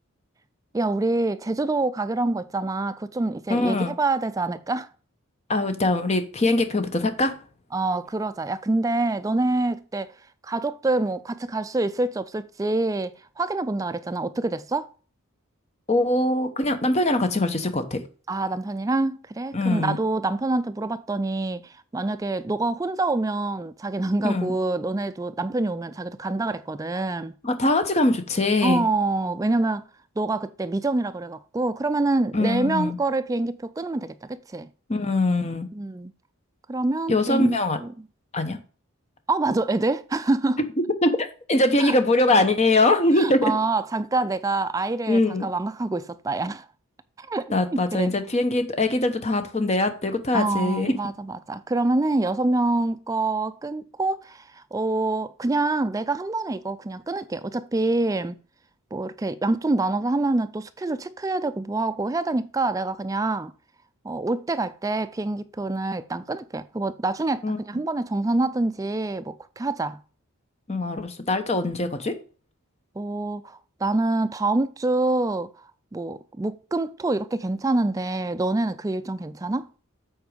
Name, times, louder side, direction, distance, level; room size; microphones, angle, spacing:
voice 1, 0.7-4.9 7.7-10.1 10.4-14.9 18.3-27.3 28.6-29.8 30.2-34.7 35.7-36.1 36.7-37.9 39.3-40.6 41.8-41.9 43.1-46.7 47.2-48.1 50.3-58.4 58.9-63.5 64.0-70.0 73.0-79.7, right 2 dB, 15° right, 0.3 m, -26 dB
voice 2, 3.5-3.9 5.5-7.3 15.9-18.0 19.5-20.0 24.2-24.5 27.4-28.8 32.3-33.0 34.9-35.7 37.1-37.8 38.3-38.6 41.0-43.5 45.1-45.5 47.5-50.9 67.4-67.6 70.7-72.1, left 2 dB, 30° left, 0.9 m, -22 dB
7.9 x 4.5 x 5.0 m
head